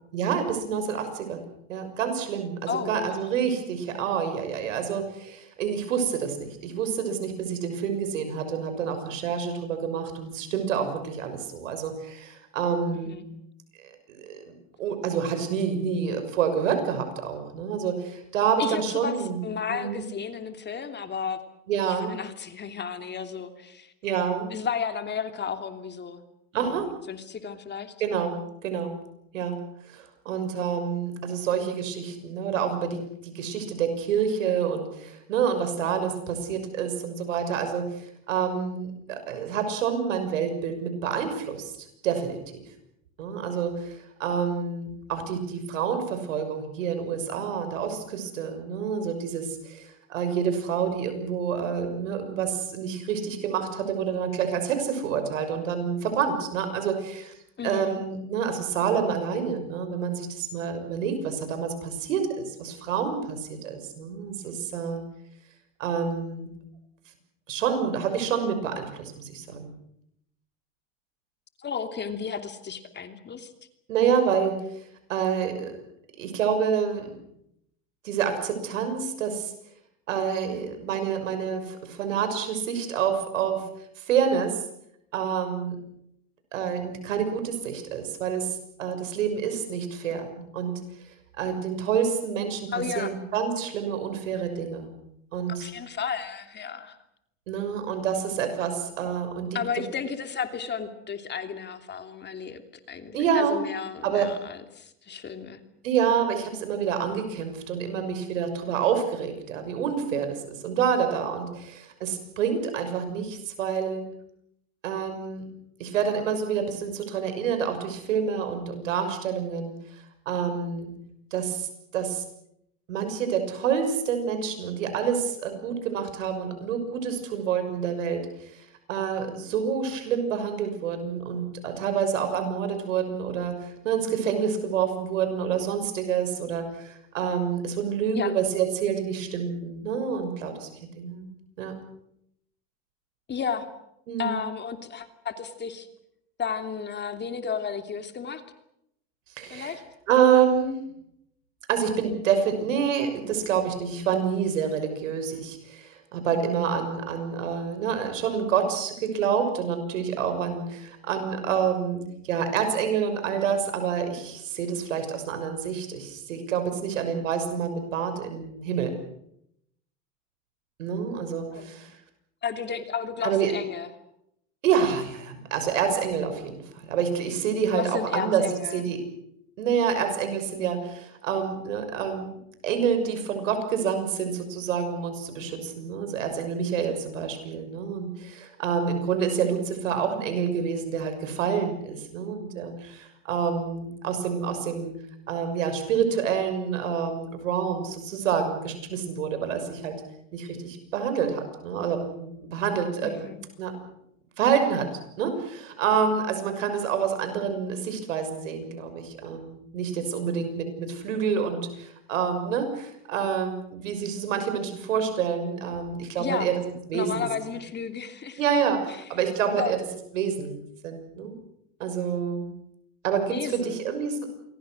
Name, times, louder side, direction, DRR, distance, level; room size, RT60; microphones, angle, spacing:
voice 1, 0.1-1.4 1.7-13.2 13.8-13.9 14.2-19.4 19.7-20.0 21.7-22.1 24.0-24.5 26.5-26.8 28.0-29.0 29.3-29.6 29.9-41.7 42.0-42.4 43.2-57.3 57.6-65.0 65.8-66.5 67.5-69.7 73.9-75.7 76.2-77.1 78.0-79.5 80.1-83.6 84.0-84.6 85.1-85.8 86.5-90.7 91.4-94.9 95.3-95.7 97.5-99.6 103.1-103.7 104.0-104.3 105.8-114.0 114.8-115.5 115.8-119.7 120.3-120.9 121.3-122.2 122.9-140.7 140.9-141.3 141.6-141.7 144.1-144.4 149.4-149.8 150.1-150.8 151.7-168.9 170.8-171.9 173.2-173.5 174.6-178.4 178.7-179.0 179.6-182.3 182.6-194.9 195.3-199.9 200.3-203.2 203.6-203.7 204.4-204.9 205.2-216.6 216.9-217.3 218.4-219.8 220.1-221.4 221.8-222.5 223.0-224.2, right 7 dB, 80° right, 7 dB, 6.5 m, -28 dB
voice 2, 2.7-3.2 12.9-13.3 18.6-19.2 19.4-21.4 21.7-23.9 24.5-26.2 26.6-27.9 57.6-58.0 71.6-73.5 92.7-93.1 95.5-97.0 99.5-102.6 102.9-105.6 138.1-138.3 143.3-143.7 144.2-145.9 146.4-148.4 149.5-149.8 171.5-171.7 172.4-173.9 177.8-178.8 203.0-203.4 216.2-216.5 216.9-218.4 219.5-219.7 223.2-223.8, left 6 dB, 25° left, 7 dB, 3.0 m, -33 dB
28.0 x 22.5 x 6.5 m, 0.76 s
hypercardioid pair, 100°, 38 cm